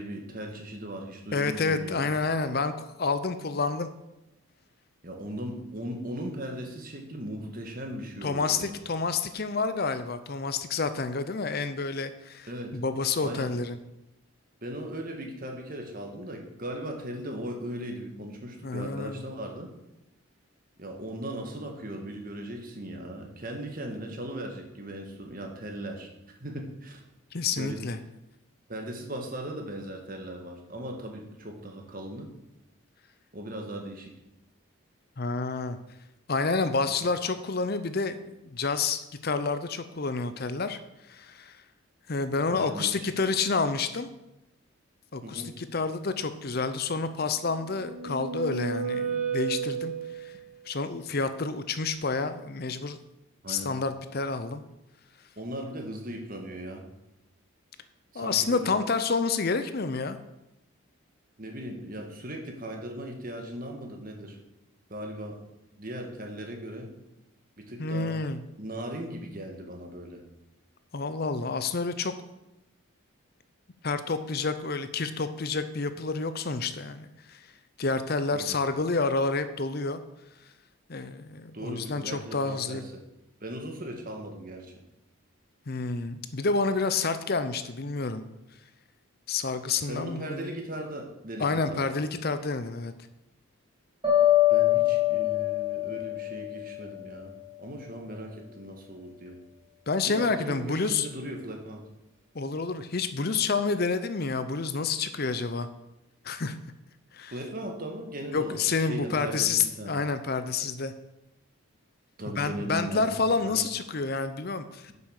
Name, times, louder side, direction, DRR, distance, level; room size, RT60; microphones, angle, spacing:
voice 1, 0.0-2.1 5.0-8.7 12.5-12.8 13.2-13.5 14.6-19.7 20.8-27.0 27.5-27.8 28.7-32.3 33.3-34.1 42.5-42.9 45.2-45.6 53.4-53.7 55.4-56.9 58.1-58.7 61.4-64.4 64.9-65.4 65.8-66.9 67.6-68.2 68.6-70.2 78.3-78.6 81.5-83.0 83.4-84.7 89.8-91.9 94.5-99.4 100.0-101.9 107.3-110.0 112.2-113.1 113.4-113.5, right 1 dB, 40° right, 3 dB, 1.8 m, -38 dB
voice 2, 1.3-3.9 8.2-13.8 18.6-19.2 27.3-28.0 35.2-35.8 36.3-40.8 41.1-41.6 42.1-44.1 45.1-49.9 50.2-50.3 50.7-53.0 53.5-54.6 58.1-60.2 67.8-68.4 70.9-72.1 73.8-77.5 77.8-80.0 80.9-82.8 85.7-88.2 89.3-90.5 91.4-92.9 99.9-101.1 102.3-105.7 106.2-106.6 107.1-107.3 108.3-110.9 112.4-114.9, left 4 dB, 45° left, 11 dB, 0.6 m, -29 dB
sound 1, 47.5-50.5, right 6 dB, 85° right, 1.6 m, -32 dB
sound 2, 94.0-97.1, left 13 dB, 20° right, 2.6 m, -24 dB
9.6 x 7.0 x 6.5 m, 0.90 s
head